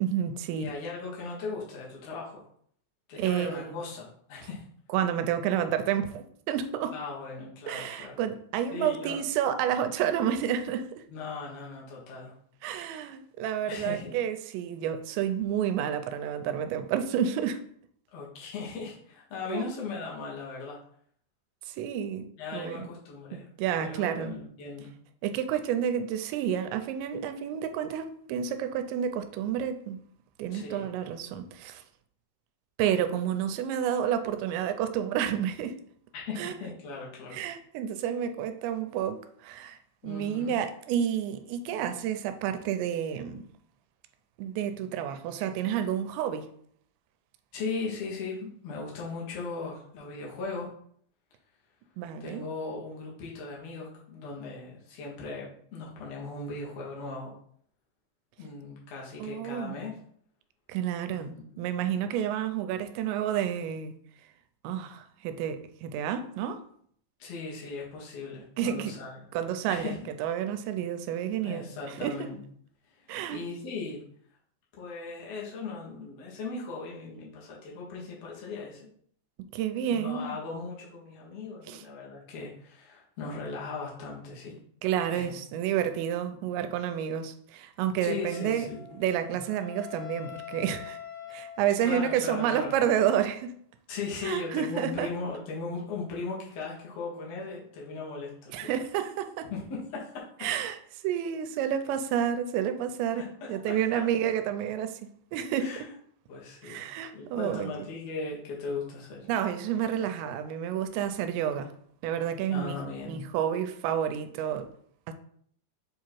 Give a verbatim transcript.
Ujú, ¿Y sí. hay algo que no te gusta de tu trabajo? Tiene que haber una Eh, cosa. cuando me tengo que levantar temprano. Ah, bueno, claro, claro. Cuan hay un Sí, yo bautizo a las ocho de la mañana. no, no, no, total. La verdad que sí, yo soy muy mala para levantarme temprano. Okey. A mí no se me da mal, la verdad. Sí, Ya yo me bueno, acostumbré. ya, Pero claro. bueno, entiendo. Es que es cuestión de de sí, a al final a fin de cuentas pienso que es cuestión de costumbre, tienes toda Sí, la razón. Pero como no se me ha dado la oportunidad de acostumbrarme, claro, claro. entonces me cuesta un poco. Ujú. Mira, ¿y y qué haces aparte de de tu trabajo? O sea, ¿tienes algún hobby? Sí, sí, sí, me gustan mucho los videojuegos. Vale. Tengo un grupito de amigos donde siempre nos ponemos un videojuego nuevo, mm, casi que cada Oh, mes. claro. Me imagino que ya van a jugar este nuevo de ah, G T G T A, ¿no? Sí, sí, es posible, Que, cuando que- salga. cuando salga, que todavía no ha salido, se ve genial. Exactamente. Y sí, pues eso no, ese es mi hobby, mi, mi pasatiempo principal sería ese. Qué Lo bien. hago mucho con mis amigos y la verdad es que nos relaja bastante, sí. Claro, es divertido jugar con amigos, aunque Sí, sí, sí. depende de la clase de amigos también, porque a veces hay unos Claro, que son claro, malos claro. perdedores. Sí, sí, yo tengo un primo, tengo un, un primo que cada vez que juego con él eh, termina molesto siempre. Sí, suele pasar, suele pasar. Yo tenía una amiga que también era así. Pues sí. Y cuéntame a Oye. ti qué, qué te gusta hacer. No, yo soy más relajada. A mí me gusta hacer yoga. De verdad que es mi, Ah, mi bien. hobby favorito.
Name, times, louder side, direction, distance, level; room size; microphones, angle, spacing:
voice 1, 0.0-0.7 3.2-3.9 4.9-6.9 7.7-11.0 12.6-17.6 19.5-19.6 21.7-22.3 22.5-22.9 23.3-24.4 25.2-30.0 30.4-31.8 32.8-35.8 36.4-36.5 37.3-39.8 40.0-43.4 44.4-46.5 52.0-52.4 59.2-59.8 60.7-63.9 64.6-66.6 68.6-69.0 69.3-72.2 73.1-73.4 79.4-80.3 81.7-81.8 84.8-91.0 91.3-93.5 94.2-95.1 98.5-99.5 100.4-100.8 101.0-105.0 105.3-105.9 106.6-107.7 109.3-111.7 112.0-112.8 113.0-114.7 115.1-115.2, right 9 dB, 85° right, 2.8 m, -30 dB
voice 2, 0.5-2.5 3.1-4.6 6.9-8.2 8.7-9.2 11.1-12.3 13.7-14.1 18.1-20.8 22.4-23.5 23.8-24.9 30.5-30.9 36.1-37.4 40.0-40.6 47.5-50.7 52.2-57.3 58.4-60.0 61.1-61.2 67.2-69.3 69.7-70.0 71.4-72.4 73.0-74.0 74.8-78.9 79.9-84.5 85.1-85.3 88.0-88.8 91.8-92.7 93.9-98.7 99.5-100.3 103.1-104.0 105.6-105.9 106.3-106.8 107.1-109.3 112.5-113.2, left 4 dB, 65° left, 1.6 m, -38 dB
Wind instrument woodwind instrument, 88.3-92.3, left 10 dB, 80° left, 3.0 m, -44 dB
7.4 x 2.8 x 4.5 m
omnidirectional pair, 5.1 m